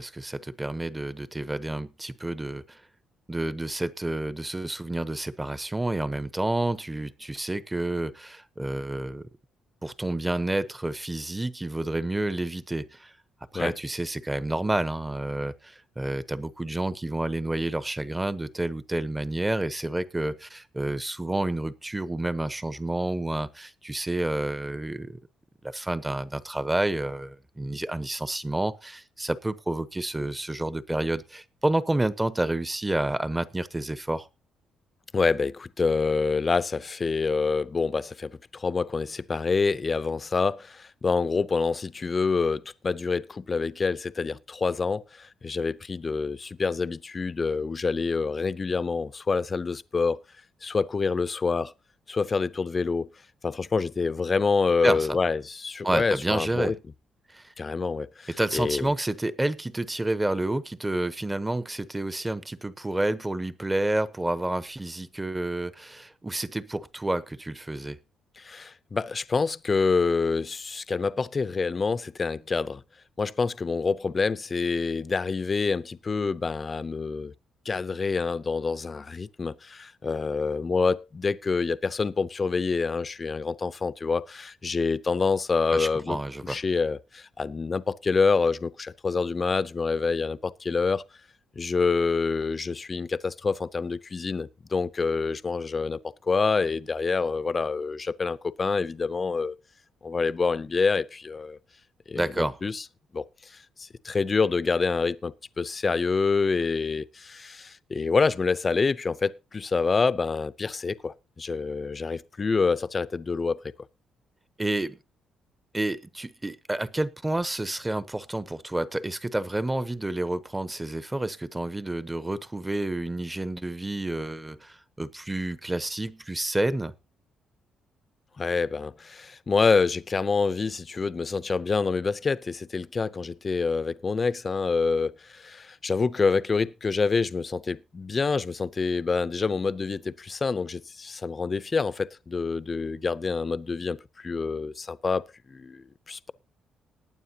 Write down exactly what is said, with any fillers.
Parce que ça te permet de de t'évader un petit peu de de de cette, heu, de ce souvenir de séparation et en même temps, tu tu sais que, heu, pour ton bien-être physique, il vaudrait mieux l'éviter. Après, Ouais. tu sais, c'est quand même normal, hein, heu heu, tu as beaucoup de gens qui vont aller noyer leur chagrin de telle ou telle manière et c'est vrai que, heu, souvent une rupture ou même un changement ou un tu sais, heu, la fin d'un d'un travail, heu, une lic un licenciement, ça peut provoquer ce ce genre de période. Pendant combien de temps tu as réussi à à maintenir tes efforts? Ouais, bah, écoute, heu, là, ça fait, heu, bon, bah, ça fait un peu plus de trois mois qu'on est séparés et avant ça, bah, en gros, pendant, si tu veux, heu, toute ma durée de couple avec elle, c'est-à-dire trois ans, j'avais pris de supers habitudes, heu, où j'allais, heu, régulièrement soit à la salle de sport, soit courir le soir, soit faire des tours de vélo. Enfin, franchement, j'étais vraiment, Super heu, ça. ouais, sur Ouais, tu ouais, as sur bien un bon géré rythme. Carrément, ouais et tu as le sentiment et que c'était elle qui te tirait vers le haut, qui te finalement, que c'était aussi un petit peu pour elle, pour lui plaire, pour avoir un physique, heu, ou c'était pour toi que tu le faisais? Bah, je pense que ce qu'elle m'apportait réellement, c'était un cadre. Moi, je pense que mon gros problème, c'est d'arriver un petit peu, ben, à me cadrer, hein, dans dans un rythme. Heu, moi, dès qu'il y a personne pour me surveiller, hein, je suis un grand enfant, tu vois? J'ai tendance à, Ouais, je heu, me comprends, ouais, je vois. coucher, heu, à n'importe quelle heure, je me couche à trois heures du mat, je me réveille à n'importe quelle heure. Je je suis une catastrophe en termes de cuisine, donc heu, je mange, heu, n'importe quoi et derrière, heu, voilà, heu, j'appelle un copain évidemment, heu, on va aller boire une bière et puis, heu et même D'accord. plus. Bon, c'est très dur de garder un rythme un petit peu sérieux et et voilà, je me laisse aller et puis en fait, plus ça va, ben, pire c'est, quoi. Je j'arrive plus, heu, à sortir la tête de l'eau après, quoi. Et et tu et à à quel point ce serait important pour toi? Tu est-ce que tu as vraiment envie de les reprendre ces efforts? Est-ce que tu as envie de de retrouver une hygiène de vie, heu heu, plus classique, plus saine? Ouais, ben, moi, heu, j'ai clairement envie, si tu veux, de me sentir bien dans mes baskets et c'était le cas quand j'étais, heu, avec mon ex, hein, heu. J'avoue qu'avec le rythme que j'avais, je me sentais bien, je me sentais, ben, déjà mon mode de vie était plus sain, donc j'ét ça me rendait fier, en fait, de de garder un mode de vie un peu plus, heu, sympa, plus plus spa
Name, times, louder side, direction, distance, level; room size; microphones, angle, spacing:
voice 1, 0.0-2.8 3.3-9.3 9.8-13.1 13.5-25.2 25.6-34.3 54.8-55.2 55.8-56.7 57.3-57.5 58.4-68.0 85.7-86.6 102.2-102.6 114.6-115.0 115.7-126.9, right 1 dB, 15° right, 0.9 m, -29 dB
voice 2, 35.1-50.2 50.6-51.7 52.1-53.1 53.4-56.8 57.6-58.9 68.4-72.8 73.2-77.3 77.6-86.2 86.5-91.0 91.6-99.5 100.0-101.6 102.1-102.8 103.1-113.6 128.4-146.3, left 4 dB, 35° left, 0.6 m, -27 dB
19.5 x 9.1 x 2.8 m
cardioid pair, 90°, 0 cm